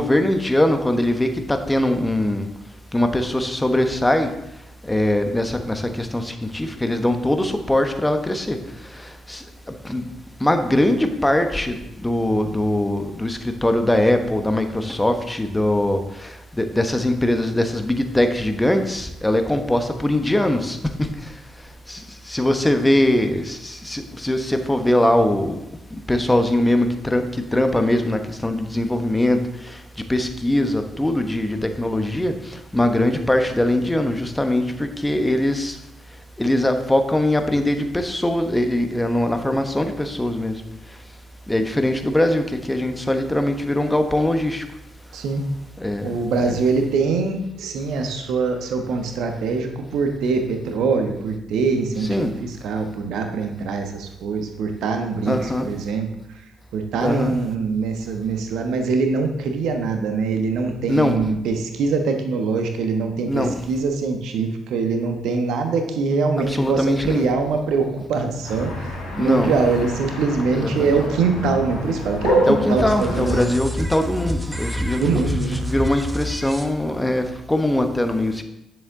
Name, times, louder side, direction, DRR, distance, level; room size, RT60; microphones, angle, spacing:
voice 1, 0.0-2.5 2.9-4.3 4.8-8.6 9.3-9.4 9.8-10.0 10.4-21.1 21.9-22.0 22.3-25.6 26.1-29.4 30.1-32.3 32.7-35.7 36.4-40.5 41.5-44.6 45.8-46.6 52.1-52.3 55.3-55.7 57.0-57.3 60.9-61.1 63.3-63.6 66.4-67.3 69.1-69.5 70.5-71.0 72.5-75.2 75.6-78.4, left 1 dB, 10° left, 6 dB, 1.2 m, -21 dB
voice 2, 45.1-45.5 46.0-56.1 56.3-56.4 56.7-73.6 75.0-75.6, right 4 dB, 60° right, 5 dB, 1.2 m, -23 dB
sound 1, 68.4-73.4, equal, 65° left, 2.0 m, -27 dB
Sahara dance - Cinematic deep-house edm music beat, 72.8-76.7, equal, 15° right, 1.3 m, -28 dB
10.0 x 7.0 x 3.8 m, 0.86 s
figure-of-eight pair, 40°, 0 cm